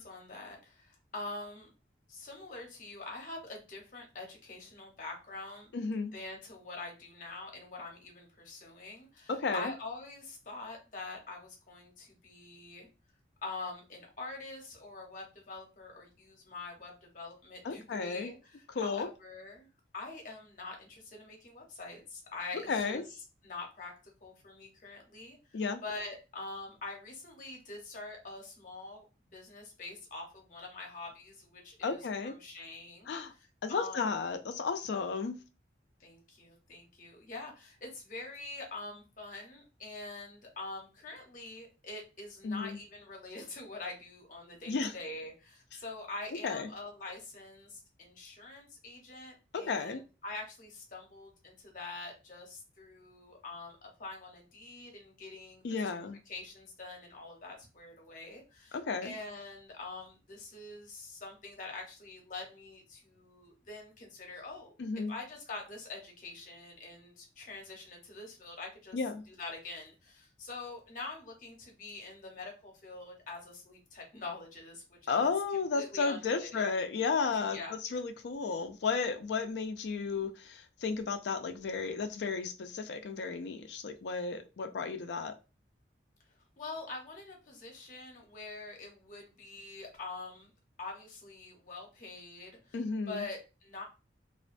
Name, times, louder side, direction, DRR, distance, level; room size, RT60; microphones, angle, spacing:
voice 1, 0.0-1.7 2.1-5.7 6.1-12.9 13.4-19.7 19.9-23.0 23.4-23.9 24.2-34.2 36.0-56.0 56.3-69.0 69.3-75.3 75.7-76.7 77.3-78.0 86.6-90.5 90.8-92.8 93.1-93.8, left 3 dB, 45° left, 0 dB, 0.7 m, -45 dB
voice 2, 5.7-6.1 9.3-9.7 17.6-18.3 18.8-19.1 22.7-23.0 25.5-25.8 31.8-32.4 33.1-33.3 33.6-35.4 42.4-42.8 44.7-44.9 46.4-46.7 49.5-50.0 55.6-56.2 58.7-59.1 64.8-65.1 68.9-69.2 75.1-77.6 77.9-85.3 92.7-93.2, left 4 dB, 70° left, 8 dB, 0.4 m, -33 dB
2.4 x 2.2 x 2.5 m, 0.30 s
head